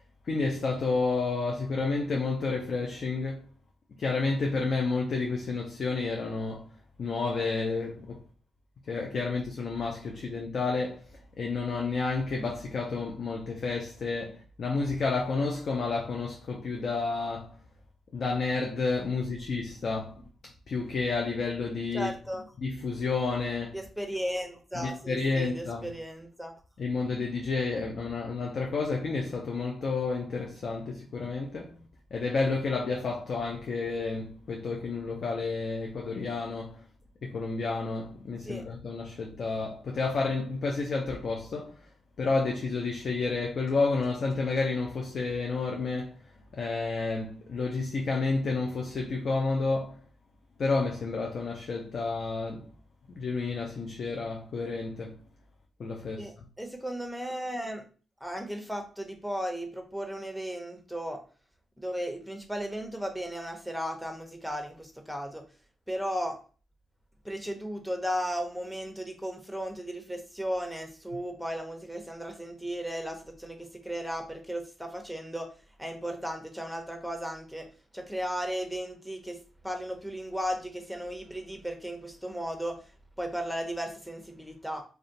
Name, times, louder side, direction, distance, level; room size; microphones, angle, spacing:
voice 1, 0.3-3.5 4.0-6.7 7.0-8.2 8.9-11.0 11.4-17.5 18.1-20.1 20.7-22.1 22.6-23.8 24.7-25.8 26.8-31.8 32.1-36.8 37.2-41.8 42.2-46.2 46.5-50.0 50.6-52.7 53.2-55.2 55.8-56.3, left 3 dB, 60° left, 0.5 m, -30 dB
voice 2, 21.9-22.4 23.7-26.5 38.4-38.7 56.2-57.8 58.2-61.2 61.8-65.4 65.9-66.4 67.2-75.5 75.8-77.7 77.9-79.4 79.6-84.8, equal, ahead, 0.7 m, -35 dB
2.4 x 2.2 x 2.6 m
hypercardioid pair, 45°, 0 cm